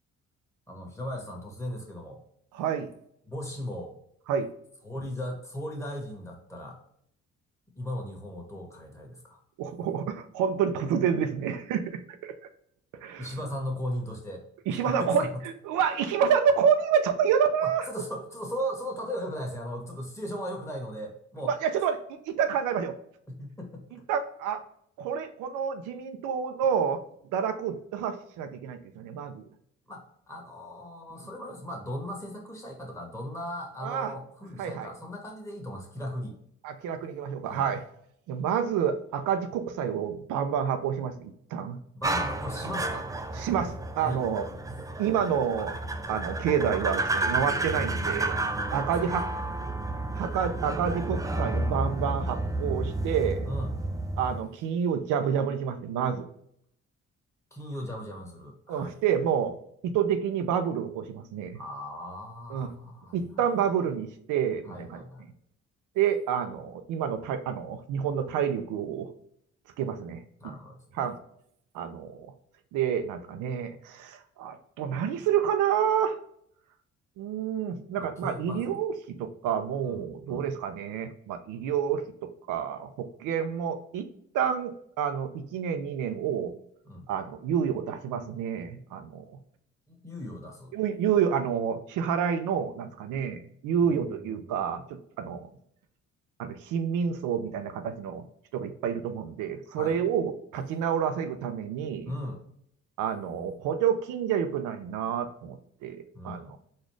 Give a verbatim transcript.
あの、平林さん、突然ですけども、はい。もしもはい。総理だ、総理大臣だったら、今の日本をどう変えたいですか？おお本当に突然ですね。石破さんの後任として、石破さん、これ、うわ、石破さんの後任はちょっと嫌だな。まあ、ちょっとそ、ちょっとその、その例えは良くないですね。あの、ちょっとシチュエーションは良くないので、まあ、いや、もちょっと待って、い一旦考えましょう。一旦、あ、これ、この自民党の堕落を打破しなきゃいけないんですよね、まず。う、まあ、あのーそれもあります。まあ、どんな政策したいかとか、どんな、あのあー、風にしたいか、はいはい。そんな感じでいいと思います。気楽に。あ、気楽にいきましょうか。はい。はい。じゃあまず、赤字国債をバンバン発行します、一旦。バンバン発行しますか？します。あはい。の、今の、あの経済は回ってないんで、赤字は赤赤字国債をバンバン発行して、うん。あの金融をジャブジャブにしますね、まず。金融をジャブジャブにする。はい。そして、もう意図的にバブルを起こしますね。うん。あ一旦バブルにして、あ、みたいなはいはいはい。感じですね。で、あの、今のたあの日本の体力をつけますね。いなるほどですね。はあの、で、なんですかね。あと、何するかな。うーん、なんか、まあ、医と、まず、療費とかうん。も、どうですかね。まあ、医療費とか、保険も、一旦、あの、いちねん、にねんを、うん。あの、猶予を出しますね。あの、猶予を出す。猶猶予、あの、支払いの、なんですかね、猶予というか、ちょっと、あの、あの、貧民層みたいな形の人がいっぱいいると思うんで、それはい。を立ち直らせるために、うん。あの、補助金じゃ良くないなと思って、うん。あの、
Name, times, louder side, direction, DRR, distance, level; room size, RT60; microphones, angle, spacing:
voice 1, 0.7-2.2 3.3-3.9 4.8-6.8 7.7-9.4 13.2-14.4 14.8-15.3 17.6-21.5 23.3-23.9 29.9-36.3 37.5-37.7 41.9-43.1 44.0-44.7 48.3-49.1 53.4-53.7 57.5-59.0 61.5-63.2 64.6-65.2 70.4-71.0 78.0-78.7 79.8-80.5 86.8-87.1 89.9-90.7 93.8-94.5 99.7-100.0 102.0-102.4 106.1-106.5, equal, 10° left, 0 dB, 1.3 m, -37 dB
voice 2, 2.5-2.9 4.3-4.5 9.6-12.4 13.0-13.3 14.7-15.3 15.7-17.9 21.5-22.9 24.1-24.6 25.0-27.0 27.3-29.5 33.8-34.1 34.6-34.9 36.6-37.8 38.3-41.8 43.4-44.5 45.0-45.8 46.1-48.3 48.7-49.3 50.1-53.5 54.2-56.3 58.7-59.6 59.8-61.6 62.5-62.7 63.1-65.0 66.0-69.1 69.8-70.2 71.0-71.2 71.7-72.3 72.7-76.2 77.2-82.1 82.5-84.1 84.3-86.5 87.1-89.2 90.7-94.8 95.2-95.5 96.4-98.2 98.5-102.1 103.0-106.6, right 8 dB, 90° right, 8 dB, 0.5 m, -28 dB
sound 1, 42.0-54.4, right 2 dB, 10° right, 0.3 m, -31 dB
4.2 x 2.4 x 3.0 m, 0.68 s
cardioid pair, 90°, 30 cm